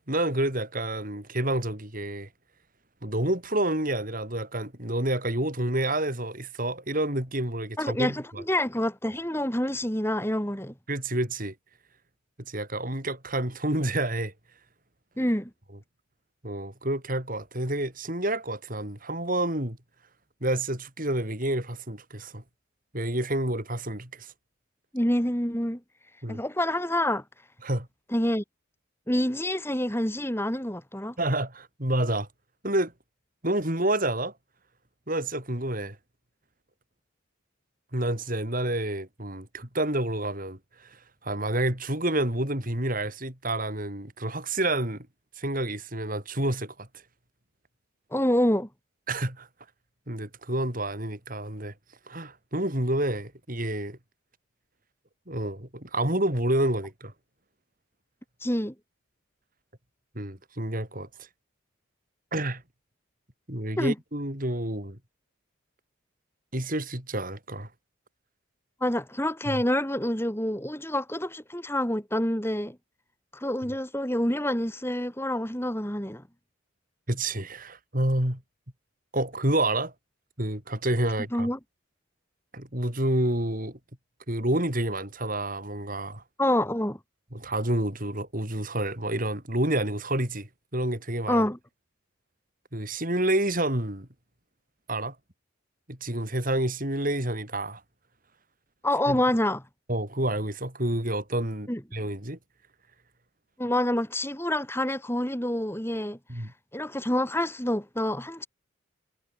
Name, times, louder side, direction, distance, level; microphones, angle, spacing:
voice 1, 0.1-2.3 3.0-8.4 10.9-11.5 12.5-14.3 16.4-19.8 20.4-22.4 22.9-24.3 26.2-26.4 27.6-27.9 31.2-32.3 32.6-32.9 33.4-34.3 35.1-36.0 37.9-45.1 45.4-46.9 49.1-49.5 50.1-51.7 52.1-54.0 55.3-57.1 60.1-61.3 62.3-62.6 63.5-65.0 66.5-67.7 69.4-69.6 77.1-78.4 79.1-79.9 80.4-81.5 82.5-83.8 84.3-86.2 87.3-91.4 92.7-94.1 94.9-95.1 95.9-97.8 99.1-99.2 99.9-102.4 106.3-106.5, right 1 dB, 40° right, 4.9 m, -29 dB
voice 2, 7.8-10.7 15.2-15.5 24.9-25.8 26.3-27.2 28.1-28.4 29.1-31.1 48.1-48.7 58.4-58.7 63.8-63.9 68.8-72.8 73.3-76.2 81.3-81.6 86.4-87.0 91.3-91.6 98.8-99.6 101.7-101.8 103.6-106.2 106.7-108.5, left 1 dB, 10° left, 5.8 m, -27 dB
head